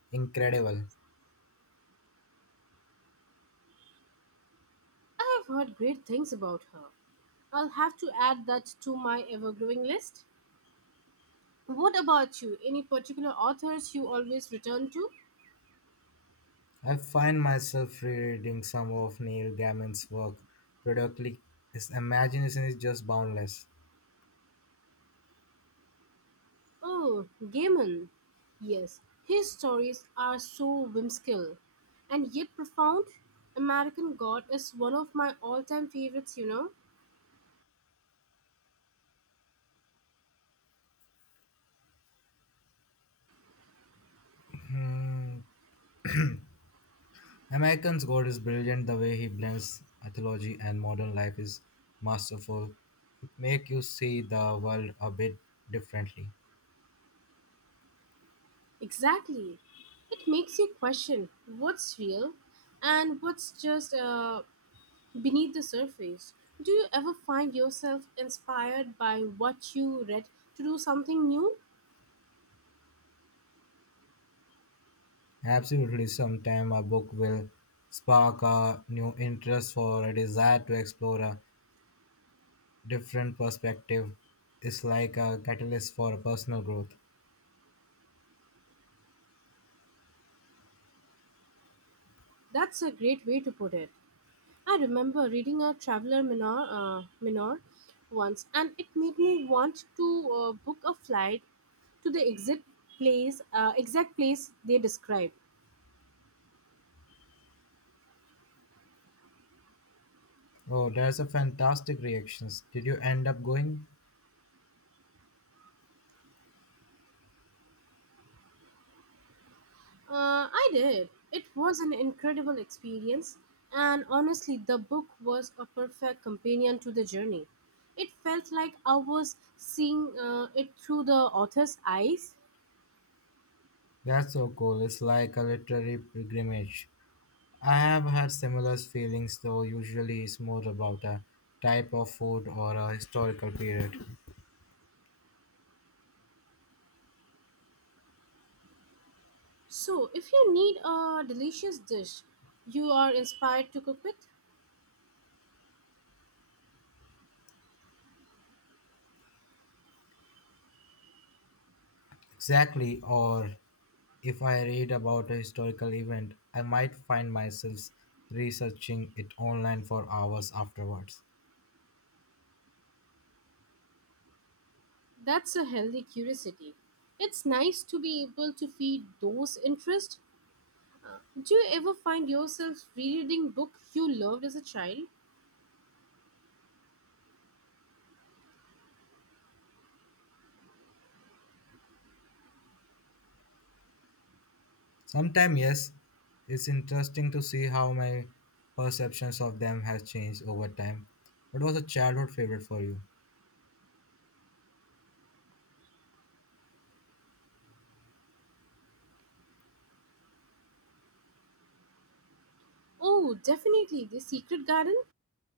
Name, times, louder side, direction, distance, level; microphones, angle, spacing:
voice 1, 0.1-0.9 16.8-20.4 20.9-21.4 21.7-23.6 44.5-45.4 46.0-46.5 47.1-51.6 52.0-52.7 53.4-55.4 55.7-56.3 59.7-59.8 75.4-77.5 78.1-81.4 82.8-84.1 84.6-86.9 110.7-113.9 134.0-136.8 137.6-141.2 141.6-144.2 162.4-163.6 164.2-167.9 168.3-171.2 195.1-195.9 196.5-198.3 198.8-201.0 201.5-203.0, left 3 dB, 80° left, 2.0 m, -30 dB
voice 2, 5.2-6.9 7.5-10.0 11.7-15.1 26.8-28.1 28.6-28.9 29.3-31.6 32.1-33.1 33.6-36.7 58.8-59.6 60.3-62.3 62.8-64.4 65.1-66.3 66.6-70.3 70.6-71.6 92.5-93.9 94.7-97.6 98.1-101.4 102.0-102.6 103.0-105.3 120.1-123.3 123.7-127.4 128.0-129.3 129.7-132.3 149.7-152.2 152.7-154.1 175.2-176.7 177.2-180.1 181.0-185.1 213.0-215.0, right 4 dB, 80° right, 1.3 m, -29 dB
head